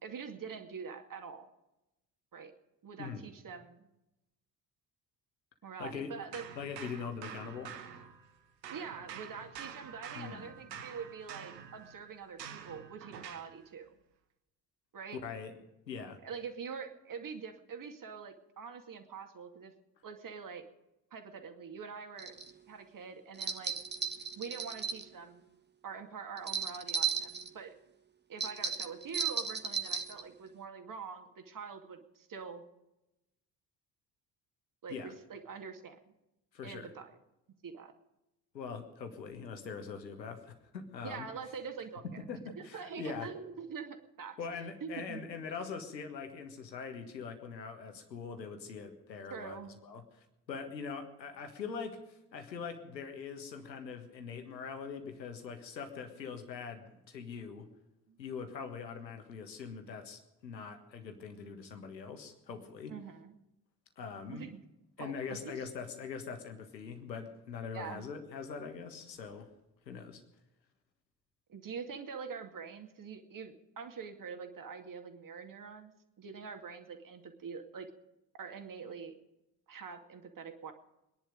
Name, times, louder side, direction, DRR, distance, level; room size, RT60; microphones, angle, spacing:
voice 1, 0.0-1.5 2.3-2.5 2.8-3.9 5.6-6.4 8.7-13.9 14.9-15.2 16.2-19.7 20.0-20.6 21.1-22.4 22.7-23.7 24.4-25.4 25.8-27.7 28.3-32.6 34.8-36.0 36.6-37.1 37.6-37.9 41.0-42.1 42.6-45.5 49.3-49.7 58.1-58.2 62.9-63.3 64.3-64.6 65.0-65.7 67.7-68.1 71.5-75.9 76.2-77.9 78.4-79.2 79.7-80.7, right 6 dB, 40° right, 5 dB, 2.3 m, -45 dB
voice 2, 5.8-6.2 6.5-7.7 10.1-10.9 15.1-15.5 15.9-16.2 34.9-35.1 36.5-36.9 38.5-41.3 42.0-43.3 44.4-50.0 50.5-57.7 58.2-62.9 64.0-64.5 65.0-69.5 69.9-70.2, left 5 dB, 85° left, 6 dB, 1.6 m, -42 dB
sound 1, 6.3-8.4 8.6-13.6, right 8 dB, 80° right, 1.1 m, -47 dB
sound 2, 22.2-22.5 23.4-25.0 26.4-27.5 28.4-30.2, right 6 dB, 20° right, 1.3 m, -35 dB
23.5 x 10.5 x 5.2 m, 0.94 s
figure-of-eight pair, 45°, 50 cm